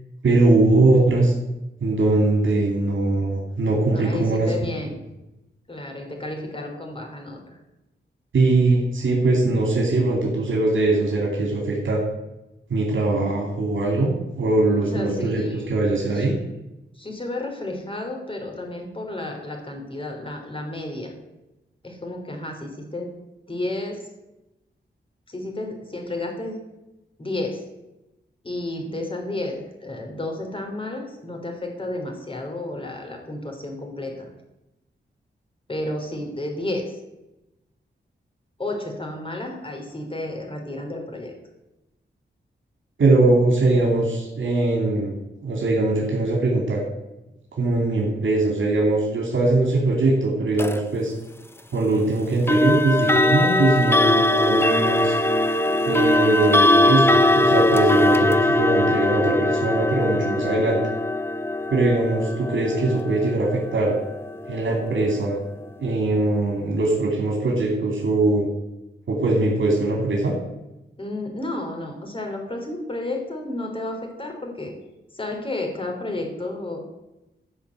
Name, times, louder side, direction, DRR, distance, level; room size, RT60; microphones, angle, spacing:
voice 1, 0.2-1.3 1.8-4.5 8.3-12.0 12.7-15.4 15.7-16.3 43.0-45.2 45.4-46.8 47.5-51.1 51.7-55.1 55.8-60.8 61.7-63.9 64.5-65.4 65.8-68.5 69.1-70.3, right 2 dB, 85° right, -1 dB, 2.8 m, -21 dB
voice 2, 3.9-5.0 5.7-7.6 14.8-15.8 16.1-16.5 16.9-21.1 21.8-23.1 23.5-24.1 25.3-26.6 27.2-27.6 28.4-34.3 35.7-37.0 38.6-41.3 71.0-74.8 75.1-76.8, left 2 dB, 25° left, 2 dB, 3.1 m, -32 dB
sound 1, 50.6-50.8 52.5-65.3, left 1 dB, 10° left, 0.7 m, -21 dB
14.5 x 5.7 x 8.2 m, 0.96 s
wide cardioid pair, 140°, 19 cm